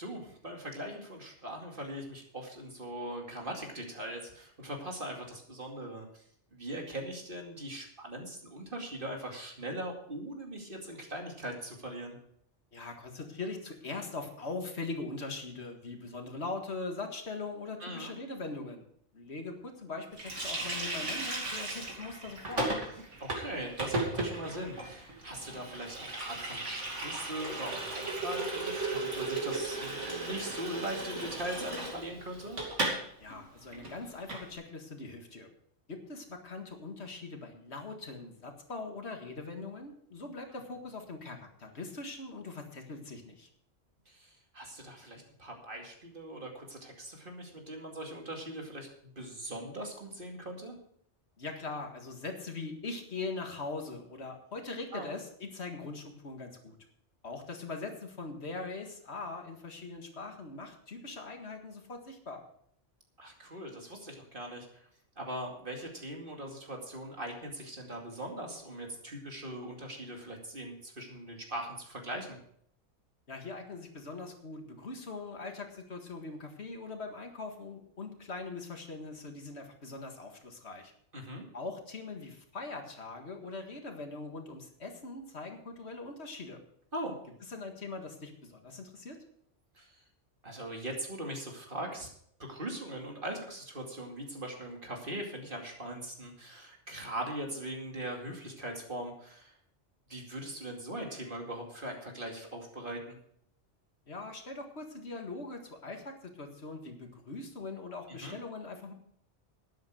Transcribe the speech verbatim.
Du, beim Vergleichen von Sprachen verliere ich mich oft in so Grammatikdetails und verpasse einfach das Besondere. Wie erkenne ich denn die spannendsten Unterschiede einfach schneller, ohne mich jetzt in Kleinigkeiten zu verlieren? Ja, konzentriere dich zuerst auf auffällige Unterschiede wie besondere Laute, Satzstellung oder typische Mhm. Redewendungen. Lege kurze Beispieltexte auch mal nebeneinander, so erkennst du das Muster sofort. Okay, das ergibt ja schon mal Sinn. Hast du da vielleicht eine Art von Checkliste oder auch Aufgaben, damit man sich das nicht so leicht in Details einfach verlieren könnte? Ja, also eine ganz einfache Checkliste, die hilft dir. Gibt es markante Unterschiede bei Lauten, Satzbau oder Redewendungen? So bleibt der Fokus auf dem Charakteristischen und du verzettelst dich nicht. Hast du da vielleicht ein paar Beispiele oder kurze Texte für mich, mit denen man solche Unterschiede vielleicht besonders gut sehen könnte? Ja klar, also Sätze wie ich gehe nach Hause oder heute regnet Ah, es, die zeigen Grundstrukturen ganz gut. Auch das Übersetzen von there is, are in verschiedenen Sprachen macht typische Eigenheiten sofort sichtbar. ach cool, das wusste ich noch gar nicht. Aber welche Themen oder Situationen eignen sich denn da besonders, um jetzt typische Unterschiede vielleicht sehen zwischen den Sprachen zu vergleichen? Ja, hier eignen sich besonders gut Begrüßungen, Alltagssituationen wie im Café oder beim Einkaufen und kleine Missverständnisse, die sind einfach besonders aufschlussreich. Mhm. Auch Themen wie Feiertage oder Redewendungen rund ums Essen zeigen kulturelle Unterschiede. Oh, Gibt es denn ein Thema, das dich besonders interessiert? also jetzt, wo du mich so fragst, Begrüßungen und Alltagssituationen, wie zum Beispiel im Café, finde ich am spannendsten. Gerade jetzt wegen der Höflichkeitsform. Wie würdest du denn so ein Thema überhaupt für einen Vergleich aufbereiten? Ja, stell doch kurze Dialoge zu Alltagssituationen wie Begrüßungen oder auch Mhm. Bestellungen einfach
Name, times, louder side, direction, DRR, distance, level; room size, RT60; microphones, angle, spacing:
voice 1, 0.0-6.2 6.5-12.2 17.8-18.1 23.2-32.8 44.1-50.7 54.9-55.2 63.2-64.9 65.2-72.4 81.1-81.4 86.9-87.2 89.7-90.0 90.4-92.1 92.4-99.6 100.1-103.2 108.1-108.4, right 1 dB, 45° right, 1 dB, 2.6 m, -40 dB
voice 2, 12.7-18.9 19.1-22.7 33.2-35.5 35.9-43.5 51.4-56.8 57.2-62.4 73.3-80.9 81.5-86.6 87.5-89.2 104.1-108.9, left 3 dB, 65° left, 4 dB, 2.0 m, -41 dB
Water tap faucet, 20.2-33.0 33.3-33.4 33.7-34.4, right 2 dB, 90° right, 3.0 m, -36 dB
12.5 x 10.5 x 5.0 m, 0.66 s
omnidirectional pair, 1.2 m